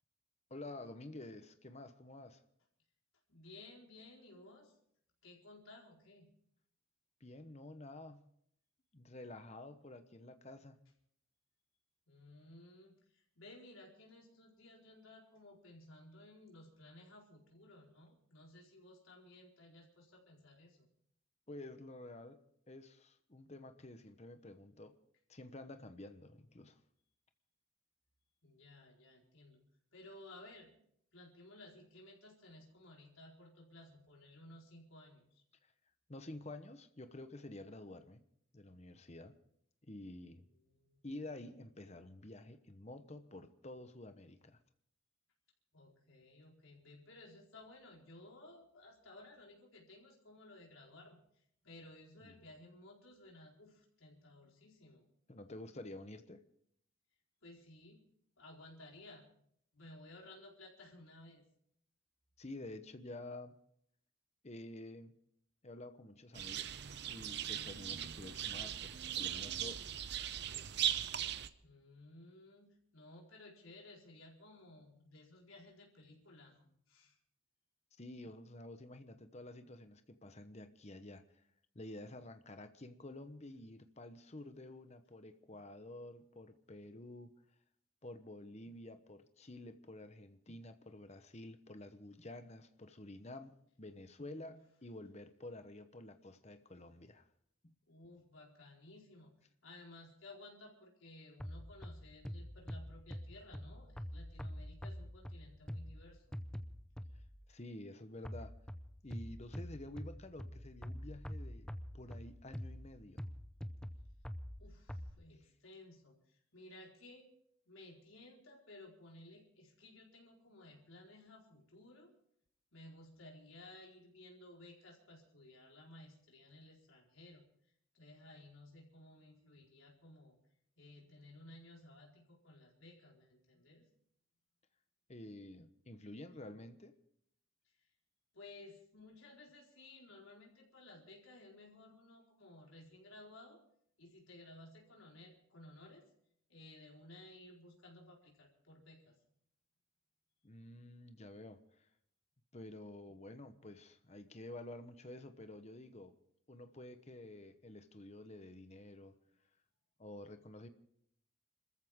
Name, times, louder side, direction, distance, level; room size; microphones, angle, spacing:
voice 1, 0.5-2.4 7.2-8.2 8.9-10.8 21.5-22.4 22.7-25.0 25.3-26.8 35.6-35.7 36.1-38.2 38.5-39.4 39.8-40.4 41.0-44.6 52.2-52.4 55.3-56.4 62.4-63.6 64.4-65.1 65.6-66.8 67.1-69.9 78.0-81.4 81.7-87.3 88.0-97.3 97.6-97.7 107.5-108.5 109.0-113.3 135.1-136.9 150.4-151.9 152.5-156.1 156.5-159.1 160.0-160.7, left 1 dB, 30° left, 1.0 m, -50 dB
voice 2, 3.3-4.8 5.2-6.3 12.1-20.9 28.4-29.6 29.9-30.7 31.1-35.4 40.6-41.0 45.7-55.1 57.4-58.0 58.4-59.3 59.7-61.4 71.6-77.2 94.4-94.6 97.9-106.2 114.6-117.3 117.7-122.1 122.7-127.4 127.9-130.3 130.8-133.8 137.6-137.9 138.3-143.6 144.0-146.0 146.5-149.2, left 2 dB, 85° left, 4.6 m, -57 dB
sound 1, 66.3-71.5, right 10 dB, 55° right, 0.7 m, -39 dB
sound 2, 101.4-107.5 108.2-115.1, equal, 5° left, 0.7 m, -46 dB
26.5 x 14.0 x 3.7 m
head